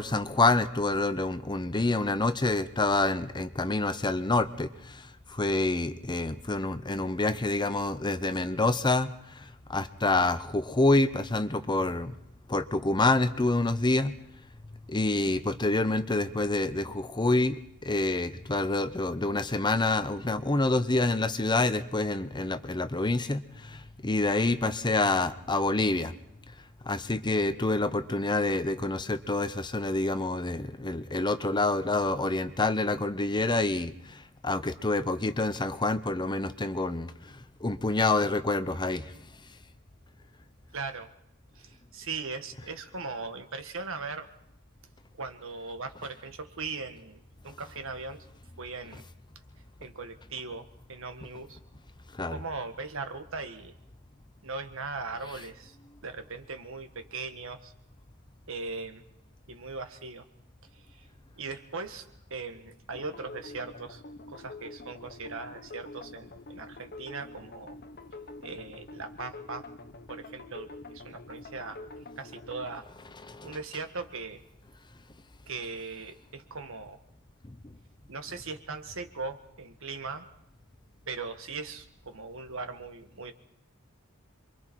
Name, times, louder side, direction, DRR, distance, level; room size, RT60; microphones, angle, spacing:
voice 1, 0.0-9.1 9.4-9.5 9.7-12.1 12.5-14.1 14.9-26.1 26.8-39.1 52.1-52.4 73.3-73.6 77.5-77.6, left 2 dB, 20° left, 12 dB, 0.7 m, -27 dB
voice 2, 40.7-41.1 41.5-44.3 45.2-48.2 48.6-49.0 49.8-51.6 52.3-53.7 54.4-55.7 56.0-57.7 58.5-59.0 59.5-60.2 60.7-61.1 61.4-64.0 64.3-67.8 68.4-69.7 70.1-71.8 72.2-72.9 73.4-74.4 75.5-77.0 78.1-80.2 81.1-83.3, right 4 dB, 65° right, 8 dB, 1.7 m, -39 dB
sound 1, 62.9-72.8, left 2 dB, 50° left, 1.2 m, -46 dB
27.0 x 23.5 x 4.6 m, 0.77 s
head